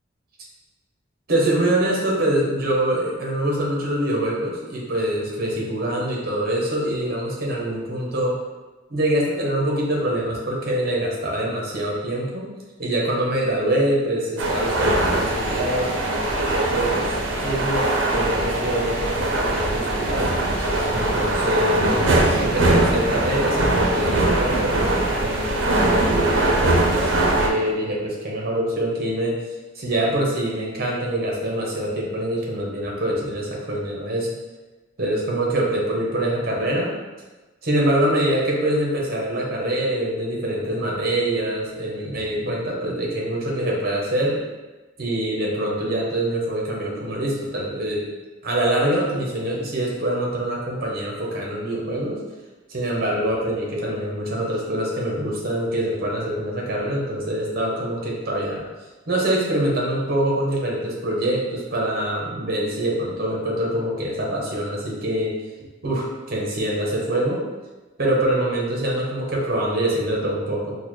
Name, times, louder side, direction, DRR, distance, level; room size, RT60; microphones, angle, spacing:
voice 1, 1.3-8.3 8.9-12.5 12.8-17.1 17.4-20.4 20.9-29.4 29.7-34.3 35.0-36.9 37.6-44.4 45.0-48.1 48.4-52.2 52.7-58.7 59.1-65.3 65.8-67.4 68.0-70.8, right 1 dB, 55° right, -3 dB, 0.8 m, -24 dB
sound 1, 14.4-27.5, right 2 dB, 75° right, 0.5 m, -21 dB
3.8 x 2.1 x 3.1 m, 1.2 s
head